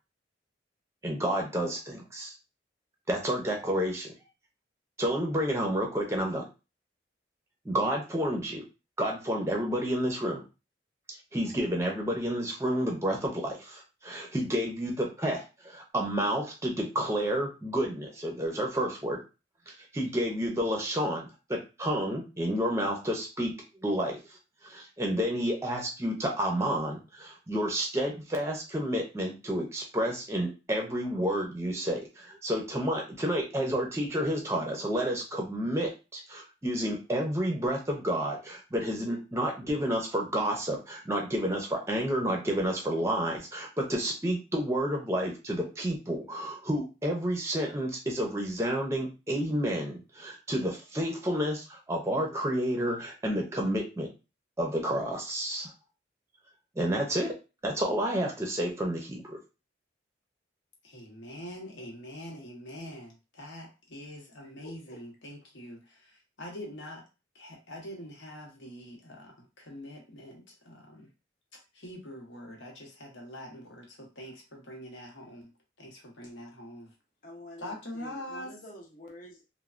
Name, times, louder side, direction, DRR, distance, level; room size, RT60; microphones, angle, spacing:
voice 1, 1.0-2.3 3.1-4.1 5.0-6.5 7.6-8.6 9.0-10.4 11.3-19.2 19.7-24.2 24.6-54.1 54.6-55.7 56.8-57.4 57.6-59.4, equal, 15° right, 1 dB, 0.6 m, -30 dB
voice 2, 60.8-67.0 67.3-71.1 71.5-76.9 77.6-78.5, left 1 dB, 85° left, 0 dB, 1.0 m, -44 dB
voice 3, 64.6-65.0 77.2-79.4, equal, 50° left, 0 dB, 0.7 m, -48 dB
3.2 x 2.1 x 2.4 m, 0.29 s
head